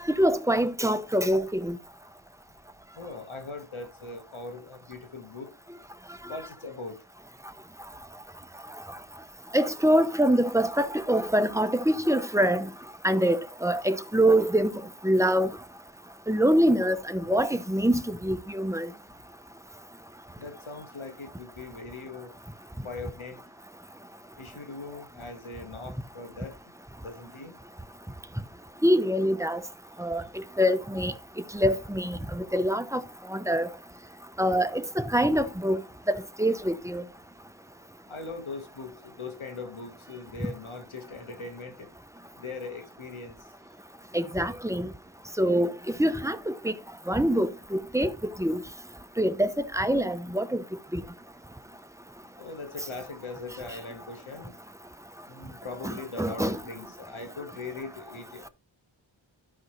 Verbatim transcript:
It was quite thought provoking. Oh, I heard that's a, power, a beautiful book. What's it about? It's told from the perspective of an artificial friend, and it uh, explores themes of love, loneliness, and what it means to be human. That sounds like it would be very uh, poignant. Ishuru has a knack for that, doesn't he? He really does. Uh, it felt me. It left me with a lot of wonder. Uh, it's the kind of book that stays with you. I love those books, those kind of books. uh, They're not just entertainment, they're a experience. Exactly. So, if you had to pick one book to take with you to a desert island, what would it be? Oh, that's a classic desert island question. Mm, probably The Lord of Rings. I could read it, it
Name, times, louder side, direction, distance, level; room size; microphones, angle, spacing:
voice 1, 0.0-1.8 9.5-12.7 13.0-15.5 16.3-18.9 28.8-29.6 30.0-31.1 31.5-33.0 33.3-33.7 34.4-35.8 36.1-37.0 44.1-44.9 45.4-46.7 47.1-48.6 49.2-50.6 50.9-51.0 55.8-56.6, equal, 5° right, 0.8 m, -25 dB
voice 2, 2.9-5.5 6.3-7.0 20.4-22.3 22.8-23.4 24.4-26.5 27.0-27.5 30.1-30.3 38.0-41.9 42.4-43.5 52.4-54.5 55.3-58.5, left 3 dB, 90° left, 1.6 m, -40 dB
12.5 x 5.3 x 3.2 m
wide cardioid pair, 40°, 48 cm